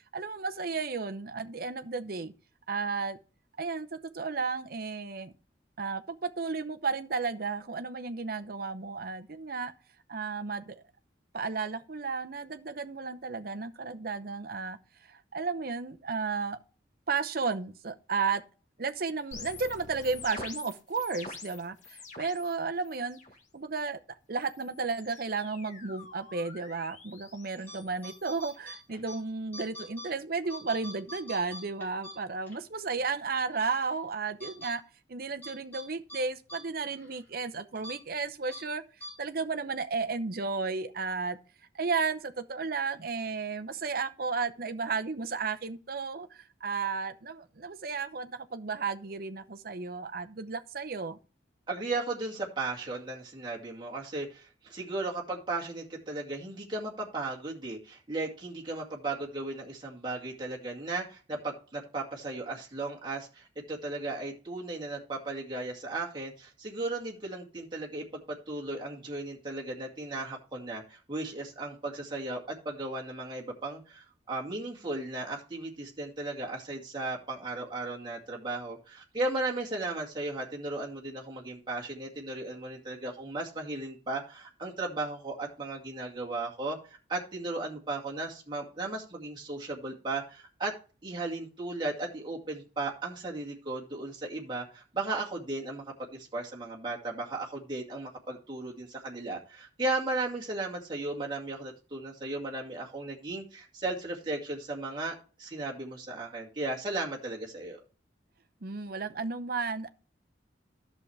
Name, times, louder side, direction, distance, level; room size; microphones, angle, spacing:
voice 1, 0.1-2.3 2.7-3.2 3.6-5.3 5.8-9.7 10.1-10.7 11.3-14.8 15.1-16.6 17.1-18.4 18.8-23.2 23.5-24.0 24.3-34.8 35.1-38.8 39.2-41.4 41.7-51.2 108.6-109.9, right 4 dB, 55° right, 0.7 m, -33 dB
sound 1, 19.3-22.5 22.8-23.4 24.4-28.5, left 3 dB, 40° left, 1.3 m, -46 dB
sound 2, 27.6-27.8 28.0-29.2 29.5-30.1 30.4-32.6 33.0-33.1 33.5-33.9 34.4-34.7 35.4-35.8 36.1-36.2 36.5-36.6 36.9-37.1 37.8-38.0 38.5-38.6 39.0-39.1, equal, 10° left, 5.1 m, -44 dB
voice 2, 51.7-90.7 91.0-95.8 96.1-107.8, right 2 dB, 25° right, 2.2 m, -36 dB
11.0 x 7.1 x 3.4 m
head